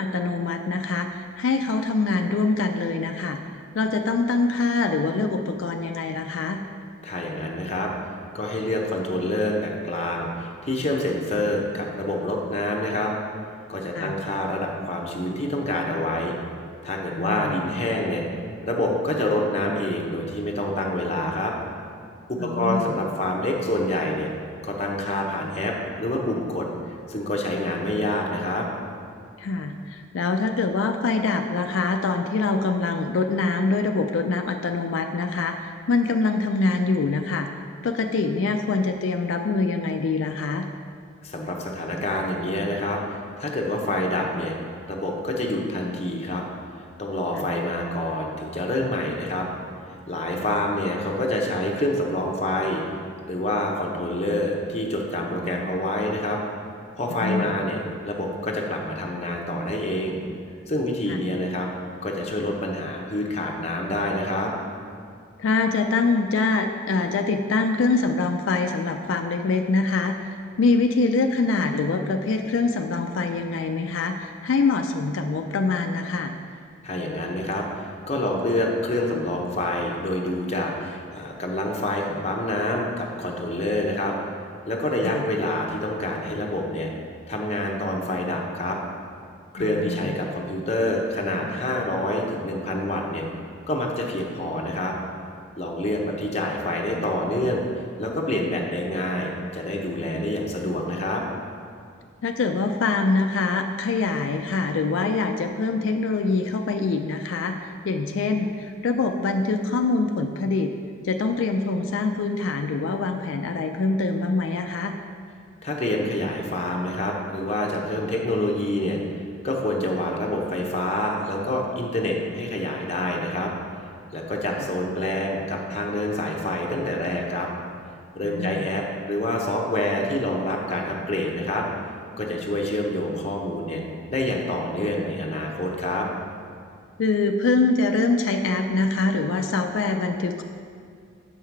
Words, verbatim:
อัตโนมัตินะคะให้เขาทำงานร่วมกันเลยนะคะเราจะต้องตั้งค่าหรือว่าเลือกอุปกรณ์ยังไงล่ะคะถ้าอย่างนั้นนะครับก็ให้เลือกคอนโทรลเลอร์แบบกลางที่เชื่อมเซ็นเซอร์กับระบบรดน้ำนะครับก็จะตั้งค่าระดับความชื้นที่ต้องการเอาไว้ถ้าเกิดว่าดินแห้งเนี่ยระบบก็จะรดน้ำเองโดยที่ไม่ต้องตั้งเวลาครับอุปกรณ์สำหรับฟาร์มเล็กส่วนใหญ่เนี่ยก็ตั้งค่าผ่านแอปหรือว่าปุ่มกดซึ่งก็ใช้งานไม่ยากนะครับค่ะแล้วถ้าเกิดว่าไฟดับนะคะตอนที่เรากำลังรดน้ำด้วยระบบรดน้ำอัตโนมัตินะคะมันกำลังทำงานอยู่นะคะปกติเนี่ยควรจะเตรียมรับมือยังไงดีล่ะคะสำหรับสถานการณ์อย่างนี้นะครับถ้าเกิดว่าไฟดับเนี่ยระบบก็จะหยุดทันทีครับต้องรอไฟมาก่อนถึงจะเริ่มใหม่นะครับหลายฟาร์มเนี่ยเขาก็จะใช้เครื่องสำรองไฟหรือว่าคอนโทรลเลอร์ที่จดจำโปรแกรมเอาไว้นะครับพอไฟมาเนี่ยระบบก็จะกลับมาทำงานต่อได้เองซึ่งวิธีนี้นะครับก็จะช่วยลดปัญหาพืชขาดน้ำได้นะครับถ้าจะตั้งจะจะติดตั้งเครื่องสำรองไฟสำหรับฟาร์มเล็กๆนะคะมีวิธีเลือกขนาดหรือว่าประเภทเครื่องสำรองไฟยังไงไหมคะให้เหมาะสมกับงบประมาณนะคะถ้าอย่างนั้นนะครับก็ลองเลือกเครื่องสำรองไฟโดยดูจากกำลังไฟของปั๊มน้ำกับคอนโทรลเลอร์นะครับแล้วก็ระยะเวลาที่ต้องการให้ระบบเนี่ยทำงานตอนไฟดับครับเครื่องที่ใช้กับคอมพิวเตอร์ขนาดห้าร้อยถึง หนึ่งพัน วัตต์เนี่ยก็มักจะเพียงพอนะครับลองเลือกแบบที่จ่ายไฟได้ต่อเนื่องแล้วก็เปลี่ยนแบตได้ง่ายจะได้ดูแลได้อย่างสะดวกนะครับถ้าเกิดว่าฟาร์มนะคะขยายค่ะหรือว่าอยากจะเพิ่มเทคโนโลยีเข้าไปอีกนะคะอย่างเช่นระบบบันทึกข้อมูลผลผลิตจะต้องเตรียมโครงสร้างพื้นฐานหรือว่าวางแผนอะไรเพิ่มเติมบ้างไหมอะคะถ้าเตรียมขยายฟาร์มนะครับหรือว่าจะเพิ่มเทคโนโลยีเนี่ยก็ควรจะวางระบบไฟฟ้าแล้วก็อินเทอร์เน็ตให้ขยายได้นะครับแล้วก็จัดโซนแปลงกับทางเดินสายไฟตั้งแต่แรกครับเริ่มใช้แอปหรือว่าซอฟต์แวร์ที่รองรับการอัปเกรดนะครับก็จะช่วยเชื่อมโยงข้อมูลเนี่ยได้อย่างต่อเนื่องในอนาคตครับคือเพิ่งจะเริ่มใช้แอปนะคะหรือว่าซอฟต์แวร์บันทึก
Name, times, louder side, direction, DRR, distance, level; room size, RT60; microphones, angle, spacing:
voice 1, 0.0-6.6 13.9-14.2 17.2-17.5 22.4-22.9 29.4-37.5 37.8-40.7 47.3-47.5 57.1-57.6 61.1-61.2 65.4-76.3 85.0-85.3 89.6-90.2 102.2-110.7 111.0-114.9 124.6-124.7 128.2-128.7 137.0-140.4, left 3 dB, 80° left, 5 dB, 0.4 m, -24 dB
voice 2, 7.0-7.9 8.3-13.1 13.7-16.3 16.8-18.2 18.6-21.5 22.3-24.3 24.6-26.7 27.1-28.7 41.2-44.5 44.9-46.4 47.0-49.5 50.1-52.8 53.2-56.4 57.0-57.8 58.0-60.2 60.7-61.7 62.0-64.5 76.8-84.1 84.7-86.9 87.3-88.8 89.5-93.2 93.7-94.9 95.6-97.7 98.0-101.2 115.6-119.0 119.4-123.5 124.1-127.5 128.1-131.6 132.2-133.8 134.1-136.1, left 1 dB, 35° left, 0 dB, 0.8 m, -27 dB
7.3 x 5.6 x 4.6 m, 2.2 s
head